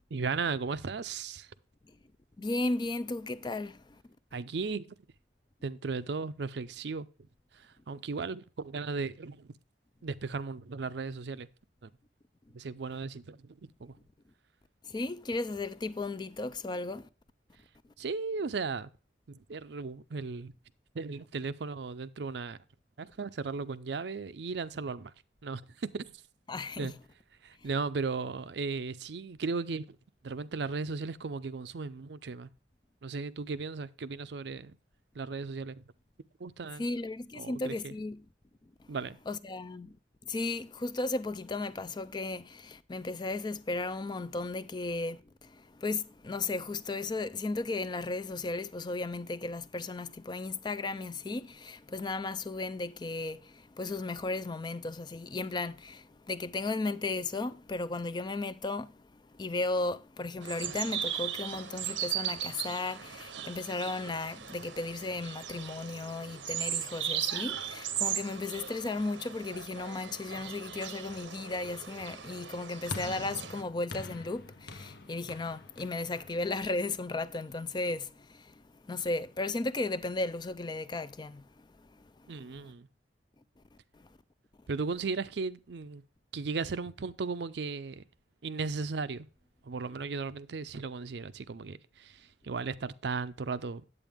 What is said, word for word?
Ivana, ¿cómo estás? Bien, bien, ¿tú qué tal? Aquí, dentro de todo, reflexivo. Aunque igual con ganas de despejarme un poco las redes sociales. Bueno, ese es bueno decir un poco. ¿Sí? ¿Quieres hacer tipo un detox o algo? Sí, o sea, ver el, el teléfono dentro de una caja, cerrarlo con llave y lanzarlo al mar. No, Ay, no, pero eh, sí creo que de repente las redes sociales como que consumen mucho y más. No sé, ¿tú qué piensas? ¿Qué opinas sobre las redes sociales? ¿Te gustan sí, la verdad es que o siento que crees que... sí. Vale. O sea, sí, justo hace poquito me pasó que me empecé a desesperar un montón de que, pues, no sé, justo eso, siento que en las redes sociales, pues obviamente que las personas tipo en Instagram y así, pues nada más suben de que, pues sus mejores momentos así. Y en plan, de que tengo en mente eso, pero cuando yo me meto y veo, por ejemplo, ahorita me tocó que un montón se empezaron a casar, empezaron a de que pedirse matrimonio y tener hijos y así como que me empecé a estresar mucho porque dije, no manches, yo no sé qué quiero hacer con mi vida y así me, y como que empecé a dar así como vueltas en loop y dije, no, y me desactivé las redes un rato, entonces, no sé, pero siento que depende del uso que le dé cada quien. Mm. Pero tú consideras que, mm, que llega a ser un punto como que innecesario. O por lo menos yo de repente sí lo considero así como que igual estar tanto rato.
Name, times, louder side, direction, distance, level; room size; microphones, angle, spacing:
voice 1, 0.1-1.5 4.3-4.9 5.6-7.1 7.5-9.5 10.0-11.5 11.8-11.9 12.5-13.9 18.0-18.9 19.3-20.5 20.9-22.6 23.0-25.1 25.4-26.2 26.8-26.9 27.4-30.0 30.2-32.5 33.0-34.8 35.1-35.8 36.4-36.9 37.4-37.9 38.9-39.2 82.3-82.9 84.7-86.0 86.3-88.0 88.4-89.3 89.6-93.8, right 4 dB, 65° right, 0.5 m, -36 dB
voice 2, 2.4-3.8 14.9-17.1 26.5-26.9 36.8-38.2 39.3-39.9 40.3-45.5 45.8-58.9 59.4-78.4 78.9-81.4, left 2 dB, 25° left, 0.4 m, -35 dB
Robin chirping, 60.4-73.6, right 10 dB, 90° right, 0.9 m, -37 dB
sound 1, 72.9-77.3, left 3 dB, 60° left, 0.8 m, -45 dB
8.9 x 8.3 x 3.5 m
head